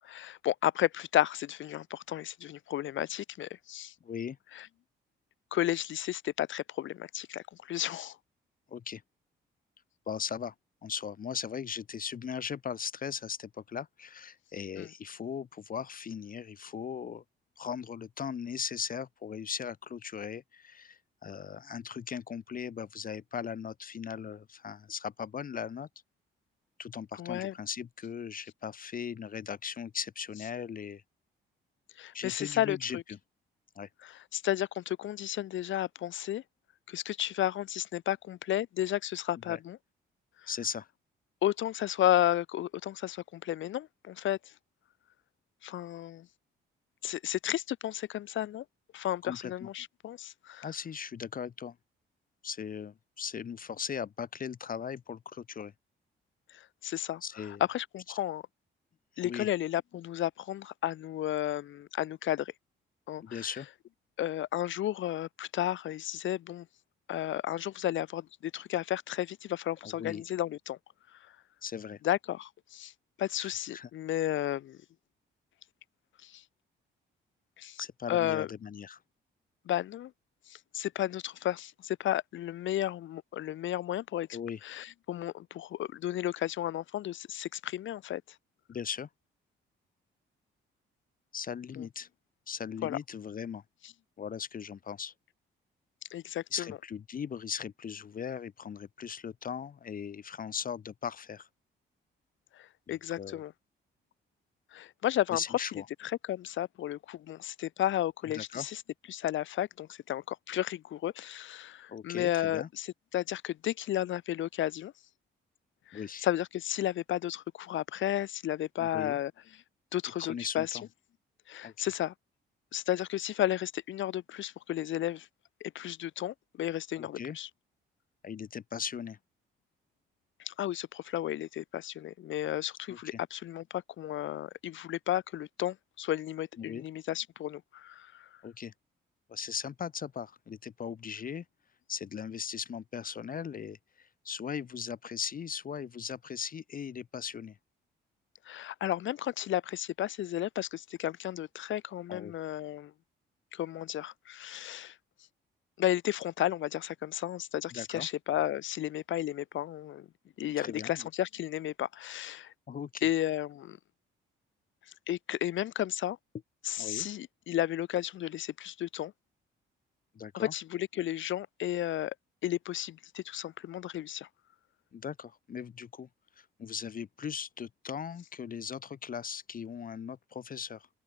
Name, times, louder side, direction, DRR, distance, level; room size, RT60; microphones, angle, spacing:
voice 1, 0.0-3.9 4.5-4.7 5.5-8.2 14.8-14.9 27.2-27.5 32.0-33.0 34.0-36.4 36.9-39.8 41.4-44.4 45.6-46.3 47.0-48.6 48.9-50.7 56.5-58.4 59.2-62.5 63.1-63.5 64.2-66.7 67.1-70.8 71.1-71.2 72.0-72.9 73.2-74.8 76.2-76.4 77.6-77.8 78.1-78.5 79.7-80.1 80.5-84.3 84.6-88.2 91.8-91.9 92.8-93.0 96.1-96.7 102.5-103.5 104.7-105.7 106.0-108.8 109.1-114.9 115.9-119.3 119.9-120.8 121.5-122.1 122.7-125.3 125.6-127.5 130.4-138.3 148.5-152.9 153.5-155.0 155.8-160.1 160.4-162.5 163.0-163.8 165.1-166.2 166.6-169.1 170.3-172.1 172.4-174.3, left 12 dB, 75° left, 2.1 m, -33 dB
voice 2, 4.0-4.4 8.7-9.0 10.1-10.5 10.8-17.2 17.6-25.9 26.8-31.0 32.1-33.2 33.7-33.9 39.5-39.6 40.5-40.9 49.2-49.7 50.6-51.8 52.4-55.7 57.2-57.6 59.2-59.5 63.2-63.7 69.8-70.2 71.6-72.0 73.4-73.9 77.8-79.0 84.3-84.6 88.7-89.1 91.3-92.1 92.5-93.6 94.2-95.1 96.5-101.5 102.9-103.4 105.3-105.9 108.3-108.7 111.9-112.7 115.9-116.3 118.8-119.2 120.2-120.8 121.6-121.7 127.0-127.4 128.2-129.2 132.9-133.2 136.6-136.8 138.4-138.7 139.3-141.4 141.9-147.6 152.1-152.3 157.7-158.1 160.6-161.1 162.7-163.1 166.8-167.1 170.1-170.5 174.9-176.1 176.4-180.9, left 7 dB, 45° left, 1.1 m, -38 dB
open air
cardioid pair, 90°, 20 cm